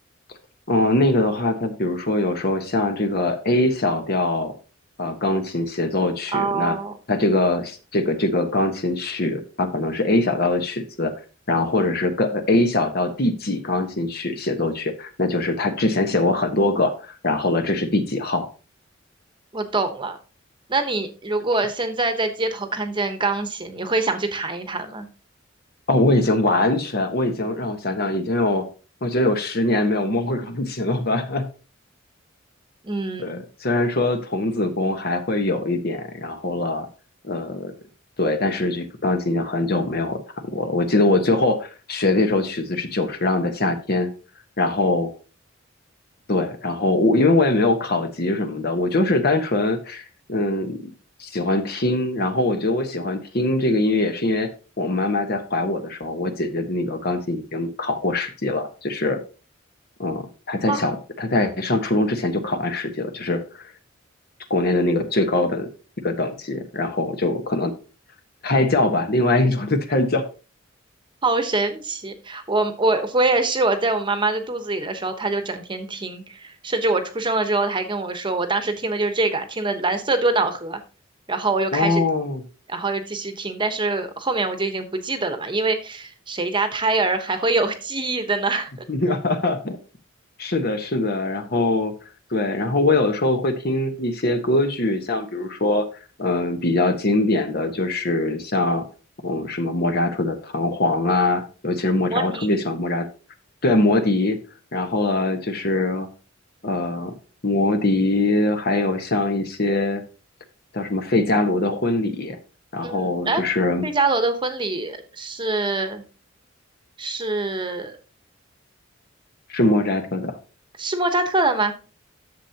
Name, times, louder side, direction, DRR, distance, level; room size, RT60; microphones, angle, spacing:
voice 1, 0.7-4.5 5.0-6.8 7.1-11.1 11.5-18.5 25.9-28.7 29.0-31.5 33.2-36.9 37.2-37.7 38.2-40.2 40.5-44.1 44.6-45.1 46.3-50.9 51.2-54.5 54.8-59.2 60.0-63.7 64.5-65.7 66.0-67.7 68.4-70.2 81.7-82.4 88.9-89.8 90.4-91.9 92.3-95.9 96.2-98.8 99.2-103.1 103.6-104.4 104.7-106.1 106.6-107.1 107.4-110.0 110.7-112.4 112.7-113.9 119.5-120.4, left 2 dB, 50° left, 7 dB, 1.3 m, -22 dB
voice 2, 6.3-6.9 19.5-20.2 20.7-25.1 32.8-33.4 60.7-60.8 71.2-80.8 81.3-82.0 82.7-88.7 102.1-102.5 112.8-113.4 113.8-116.0 117.0-117.9 120.8-121.7, right 3 dB, 25° right, 8 dB, 1.0 m, -24 dB
11.0 x 7.3 x 2.9 m, 0.34 s
head